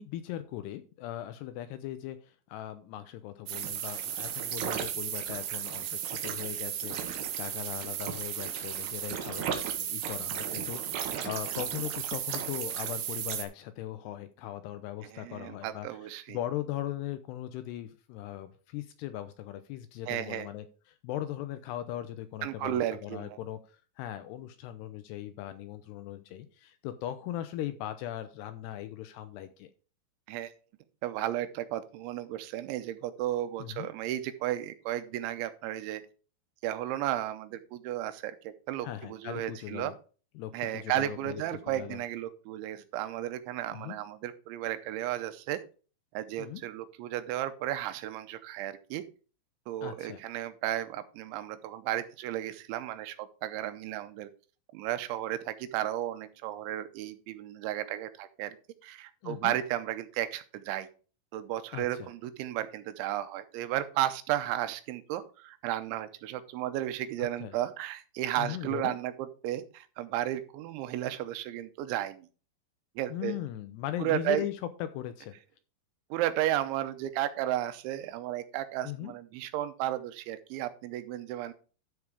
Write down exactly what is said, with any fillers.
বিচার করে আ আসলে দেখা যায় যে আ মাংসের কথা বললেন বা এখন বললেন যে পরিবারটা এখন অনেকটা ছোট হয়ে গেছে। কাকারা আলাদা হয়ে গেছে। নিজেরাই খাবার ই করা হয়। কিন্তু আ কখনো তো কখনো তো আবার পরিবার একসাথেও হয়। খাওয়া-দাওয়ার ব্যবস্থা করা হ্যাঁ, হয় তা বা তো অবশ্যই। বড় ধরনের কোনো যদি আ ফিস্ট এর ব্যবস্থা করা হয়, ফিস্ট হ্যাঁ, যেটাকে বলে হ্যাঁ। মানে বড় ধরনের খাওয়া-দাওয়ার যদি কোনো একটা করলে ব্যবস্থা আরকি। করা হয়, কোনো হ্যাঁ, অনুষ্ঠান অনুযায়ী বা নিমন্ত্রণ অনুযায়ী। তো তখন আসলে এই বাজার, রান্না এগুলো সামলায় কে? হ্যাঁ, একটা ভালো একটা কথা মনে করছেন। এই যে গত হু, হু। বছর এই যে কয়েক কয়েকদিন আগে আপনার এই যে ইয়া হলো না আমাদের পুজো আছে আরকি একটা হ্যাঁ, লক্ষ্মী হ্যাঁ, পুজো কালীপুজো হয়েছিল। গেল। লক্ষ্মী হ্যাঁ, পুজো গেল, কালীপুরে তো কালী আর পুজো গেল। কয়েকদিন আগে লক্ষ্মী পূজা গেছে। তো আমাদের ওখানে আ হু, হু, মানে আমাদের পরিবারে একটা রেওয়াজ আছে। আ যে হু, হু। হচ্ছে লক্ষ্মী পূজা দেওয়ার পরে হাঁসের মাংস খায় আরকি। তো আচ্ছা। এখানে প্রায় আপনি আমরা তখন বাড়িতে চলে গেছিলাম। মানে সব কাকারা মিলে আমাদের আমরা শহরে থাকি। তারাও অনেক শহরের এই বিভিন্ন জায়গায়-টায়গায় থাকে আরকি। তো হু, হু। বাড়িতে আমরা কিন্তু একসাথে যাই। তো বছরে আচ্ছা। এরকম দুই তিন বার কিন্তু যাওয়া হয়। তো এবার পাঁচ টা হাঁস কিন্তু রান্না হয়েছিল। সবচেয়ে মজার বিষয় কি জানেন আচ্ছা। তো? এই হু, হু, হাঁসগুলো বলুন। রান্না করতে আ বাড়ির কোনো মহিলা সদস্য কিন্তু যায়নি। ঠিক আছে? হুম, মানে পুরাটাই নিজেরাই সবটা করেছেন। পুরাটাই আমার যে কাকারা আছে, আমার এক কাকা হু, আছে হু। মানে ভীষণ পারদর্শী আরকি। আপনি দেখবেন যে মানে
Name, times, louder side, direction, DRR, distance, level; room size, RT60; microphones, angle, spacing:
voice 1, 0.0-23.6 24.0-29.7 33.6-33.9 38.8-39.9 40.4-42.0 43.7-44.0 46.4-46.6 49.8-50.2 59.2-59.6 61.7-62.1 67.2-67.5 68.4-68.9 73.1-74.6 74.9-75.4 78.8-79.1, left 12 dB, 80° left, 10 dB, 2.5 m, -39 dB
sound 1, 3.5-13.4, right 9 dB, 70° right, 3.0 m, -34 dB
voice 2, 15.1-16.4 20.1-20.5 22.4-23.4 30.3-30.5 31.0-36.0 36.6-39.9 40.5-45.6 46.1-49.0 49.7-54.3 54.7-58.6 58.8-60.9 61.3-72.3 73.0-73.4 74.0-74.5 76.1-81.5, right 13 dB, 90° right, 11 dB, 3.2 m, -34 dB
12.5 x 4.8 x 4.9 m, 0.37 s
omnidirectional pair, 5.3 m